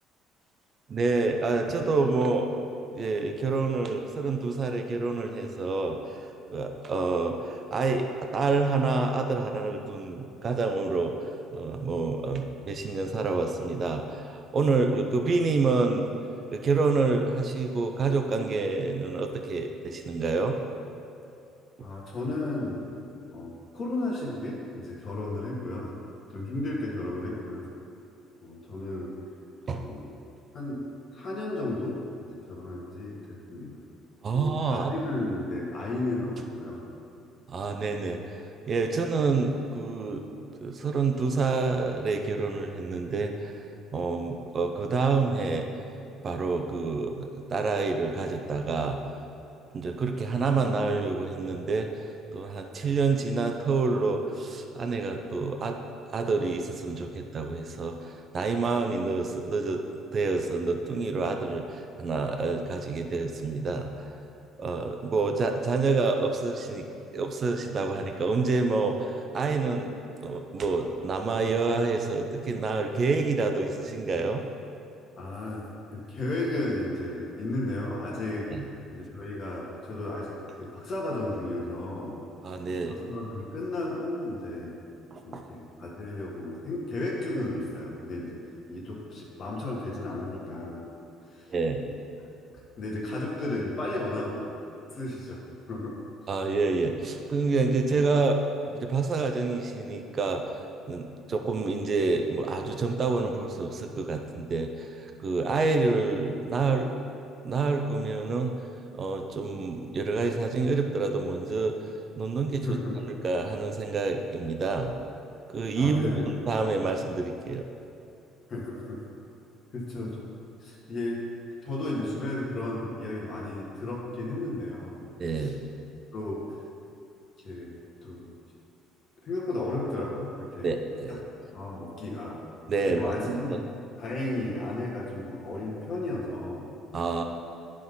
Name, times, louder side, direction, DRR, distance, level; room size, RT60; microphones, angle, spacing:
voice 1, 0.9-2.5 2.9-6.2 6.5-11.1 11.5-16.1 16.5-20.6 29.7-29.9 34.2-34.9 37.5-40.2 40.6-43.5 43.9-45.7 46.1-49.0 49.7-52.1 52.3-55.8 56.1-59.8 60.1-64.1 64.6-66.9 67.1-69.9 70.2-74.4 78.5-78.7 82.4-83.0 85.1-85.4 91.5-91.8 96.3-98.4 98.7-100.5 100.9-106.9 107.4-108.5 108.9-111.8 112.2-112.8 113.2-114.9 115.5-117.7 125.2-125.6 130.6-131.2 132.7-133.6 136.9-137.2, right 3 dB, 40° right, 4 dB, 0.6 m, -28 dB
voice 2, 21.8-22.9 23.3-25.9 26.3-27.6 28.4-29.1 29.8-30.1 30.5-30.8 31.1-33.8 34.3-36.8 75.2-75.6 75.9-78.5 78.9-82.2 82.7-84.8 85.2-88.4 88.7-90.8 91.3-91.5 92.8-94.4 94.9-96.0 112.6-113.0 115.7-116.4 118.5-119.0 119.7-120.2 120.6-121.2 121.6-125.0 125.4-125.5 126.1-126.4 127.4-127.7 128.0-128.3 129.2-130.8 131.1-131.2 131.5-132.4 132.9-133.6 134.0-136.7, left 2 dB, 45° left, -4 dB, 1.7 m, -34 dB
10.0 x 3.7 x 3.9 m, 2.6 s
cardioid pair, 110°, 0 cm